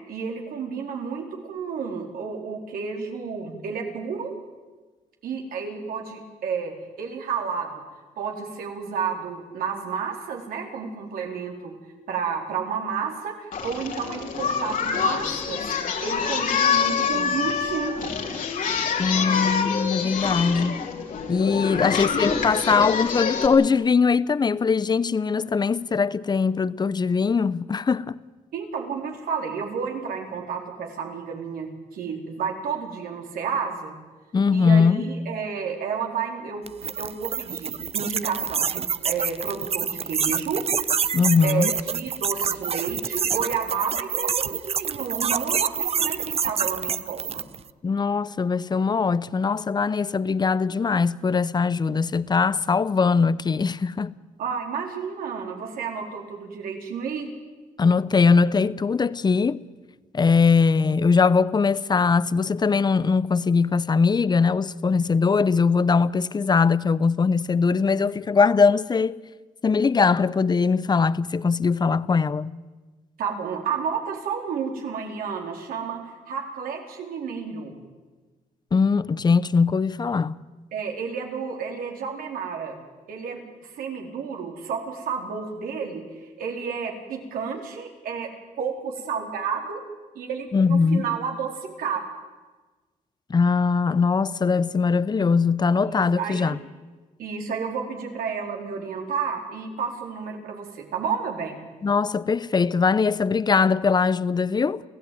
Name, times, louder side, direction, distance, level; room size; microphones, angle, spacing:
voice 1, 0.1-4.3 5.2-7.7 8.2-11.7 12.1-15.6 16.0-18.1 21.7-21.9 28.5-33.9 34.5-41.1 41.4-47.4 54.4-57.3 73.2-77.8 80.7-82.8 83.1-88.3 88.6-89.8 90.1-92.0 95.8-96.6 97.2-101.6, right 6 dB, 85° right, 4.2 m, -31 dB
Singing, 13.5-23.5, left 6 dB, 65° left, 3.4 m, -26 dB
voice 2, 19.0-20.8 21.3-28.2 34.3-35.1 41.1-41.7 47.8-54.1 57.8-59.6 60.1-69.2 69.6-72.5 78.7-80.4 90.5-91.1 93.3-96.6 101.8-104.8, left 5 dB, 30° left, 0.7 m, -21 dB
sound 1, 36.7-47.6, right 7 dB, 45° right, 0.8 m, -27 dB
29.0 x 15.5 x 9.4 m
cardioid pair, 95°, 15 cm